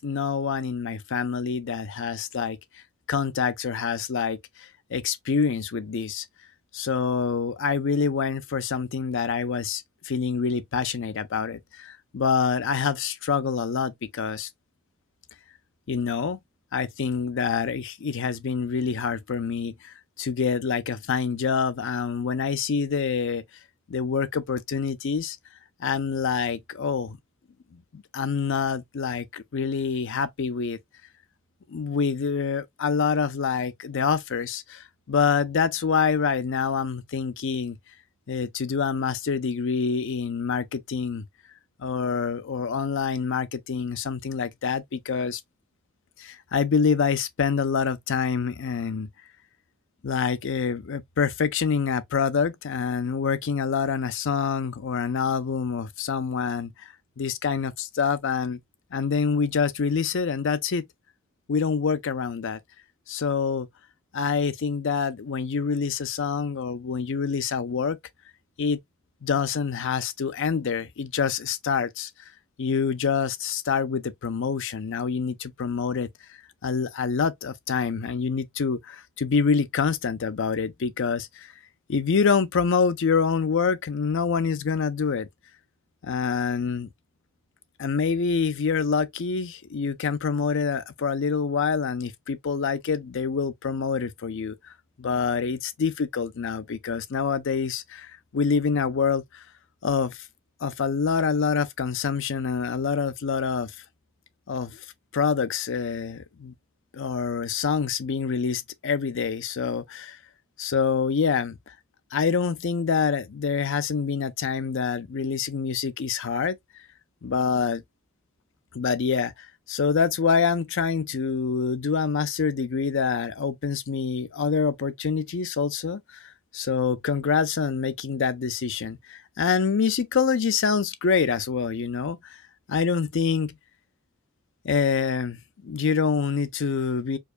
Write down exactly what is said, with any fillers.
no one in my family that has like contacts or has like experience with this. So I really went for something that I was feeling really passionate about it. But I have struggled a lot because, you know, I think that it it has been really hard for me to get like a fine job. And when I see the the work opportunities, I'm like, oh, I'm not like really happy with with uh, a lot of like the offers. But that's why right now I'm thinking uh, to do a master degree in marketing, or or online marketing, something like that, because I believe I spend a lot of time in like uh, perfectioning a product and working a lot on a song or an album of someone, this kind of stuff, and and then we just release it and that's it. We don't work around that. So I think that when you release a song or when you release a work, it doesn't has to end there. It just starts. You just start with the promotion. Now you need to promote it a, a lot of time, and you need to to be really constant about it, because if you don't promote your own work, no one is gonna do it. And and maybe if you're lucky, you can promote it uh, for a little while, and if people like it, they will promote it for you. But it's difficult now, because nowadays we live in a world of of a lot a lot of consumption and a lot of lot of of products, uh, or songs being released every day. So so yeah, I don't think that there hasn't been a time that releasing music is hard, but but yeah. So that's why I'm trying to do a master degree that opens me other opportunities also. So congrats on making that decision. And musicology sounds great as well, you know. I don't think uh, you don't need to be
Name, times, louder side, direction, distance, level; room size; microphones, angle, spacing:
voice 1, 0.0-2.6 3.1-6.2 6.7-14.5 15.9-16.4 16.7-23.4 23.9-25.4 25.8-27.2 27.7-30.8 31.7-37.8 38.3-41.2 41.8-45.4 46.2-49.1 50.0-58.6 58.9-60.9 61.5-62.6 63.1-63.7 64.1-68.0 68.6-68.8 69.2-72.1 72.6-81.5 81.9-85.3 86.0-86.9 87.8-99.4 99.8-100.3 100.6-103.8 104.5-104.9 105.1-106.5 106.9-110.2 110.6-111.7 112.1-116.6 117.2-117.8 118.7-132.4 132.7-133.6 134.6-137.2, left 6 dB, 60° left, 0.5 m, -26 dB
4.7 x 2.2 x 2.4 m
head